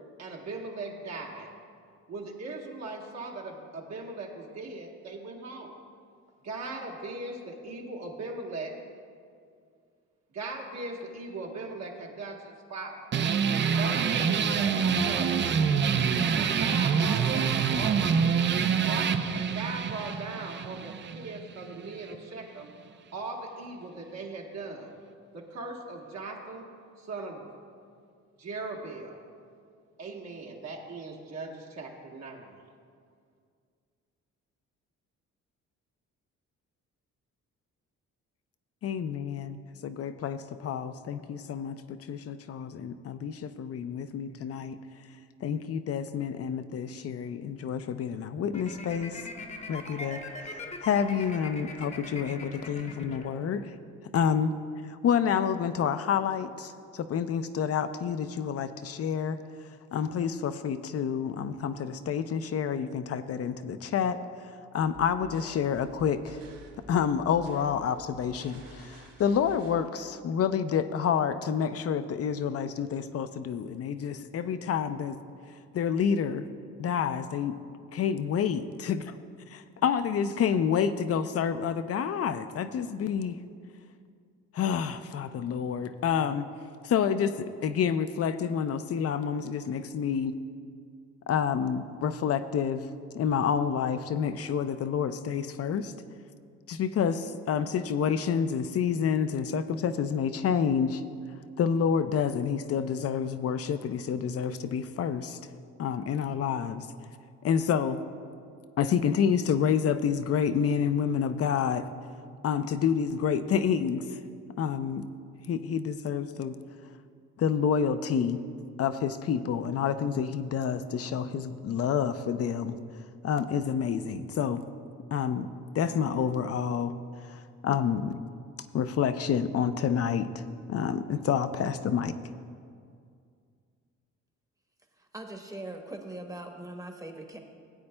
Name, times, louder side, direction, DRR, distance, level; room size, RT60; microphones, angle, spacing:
voice 1, 0.2-1.5 2.1-5.7 6.4-8.7 10.3-13.0 13.6-15.6 16.3-18.4 18.8-22.7 23.1-24.9 25.3-26.7 27.0-27.5 28.4-29.2 30.0-32.6, right 3 dB, 60° right, -2 dB, 1.4 m, -39 dB
sound 1, 13.1-22.2, right 6 dB, 40° right, 0.5 m, -26 dB
voice 2, 38.8-44.8 45.4-49.3 49.7-53.7 54.1-54.5 54.9-59.4 59.9-64.2 64.7-66.4 66.9-75.2 75.7-76.4 76.8-77.6 77.9-79.1 79.5-83.4 84.5-86.5 86.8-90.3 91.3-92.9 93.1-95.9 96.7-101.0 101.6-105.4 105.8-106.9 107.4-108.0 108.8-111.9 112.4-114.2 114.6-115.0 115.5-116.6 117.4-118.4 118.8-122.8 123.2-124.6 125.1-125.5 125.7-126.9 127.2-128.2 128.7-130.4 130.7-132.2, left 7 dB, 50° left, 11 dB, 0.5 m, -28 dB
sound 2, 48.5-53.8, left 2 dB, 25° left, 0.8 m, -42 dB
sound 3, 64.7-69.7, right 2 dB, 85° right, 2.6 m, -51 dB
voice 3, 135.0-137.4, right 1 dB, 10° right, 3 dB, 1.0 m, -41 dB
18.0 x 8.4 x 2.2 m, 2.2 s
cardioid pair, 90°, 30 cm